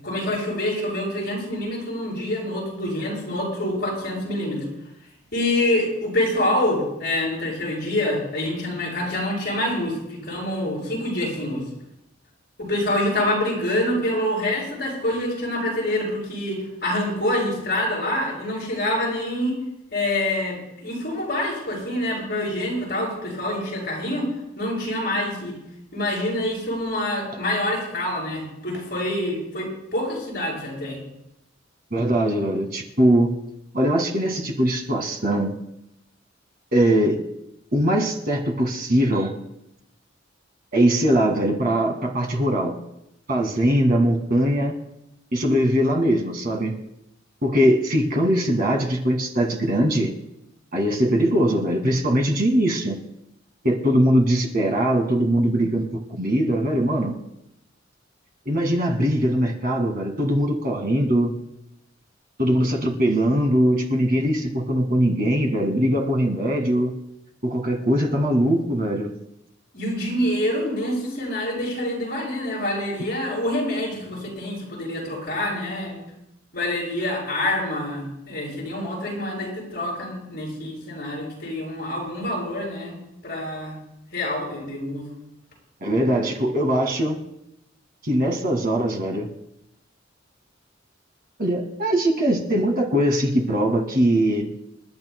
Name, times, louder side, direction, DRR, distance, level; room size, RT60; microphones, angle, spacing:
voice 1, 0.0-4.6 5.3-11.6 12.6-19.6 19.9-24.3 24.6-25.6 25.9-31.0 69.7-76.0 76.5-83.0 83.2-83.8 84.1-85.0, left 1 dB, 55° left, -2 dB, 6.7 m, -26 dB
voice 2, 31.9-33.3 33.7-35.5 36.7-37.2 37.7-39.3 40.7-42.7 43.3-44.7 45.3-46.7 47.4-50.1 50.7-53.0 53.6-57.1 58.5-61.4 62.4-66.9 67.4-69.1 85.8-87.2 88.0-89.3 91.4-94.5, equal, 50° right, 1 dB, 2.0 m, -21 dB
28.0 x 12.0 x 2.2 m, 0.83 s
head